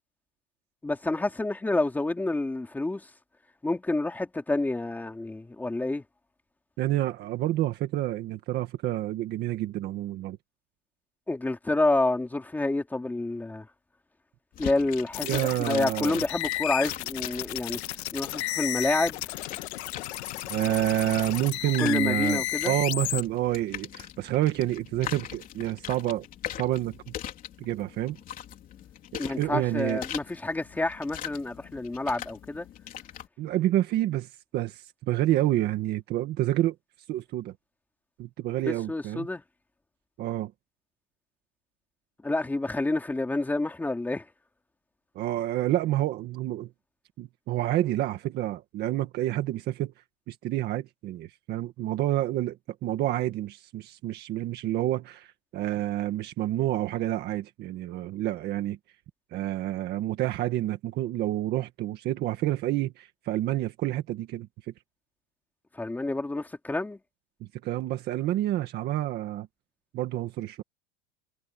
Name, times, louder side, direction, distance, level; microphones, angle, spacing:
voice 1, 0.8-3.1 3.6-6.0 11.3-13.7 14.6-17.8 18.1-19.2 21.8-22.8 29.2-32.7 38.6-39.4 42.2-44.3 65.7-67.0, left 2 dB, 5° left, 2.8 m, -28 dB
voice 2, 6.8-10.4 15.2-16.2 20.5-26.2 26.6-27.1 27.6-28.2 29.1-30.0 33.4-36.8 37.1-37.5 38.2-39.3 40.2-40.5 45.2-46.7 47.2-49.9 50.3-58.8 59.3-64.5 67.4-69.5 69.9-70.6, right 14 dB, 30° right, 1.8 m, -28 dB
sound 1, 14.5-33.3, left 11 dB, 25° left, 3.5 m, -42 dB
sound 2, 15.1-23.2, left 17 dB, 75° left, 1.6 m, -32 dB
supercardioid pair, 165°, 33 cm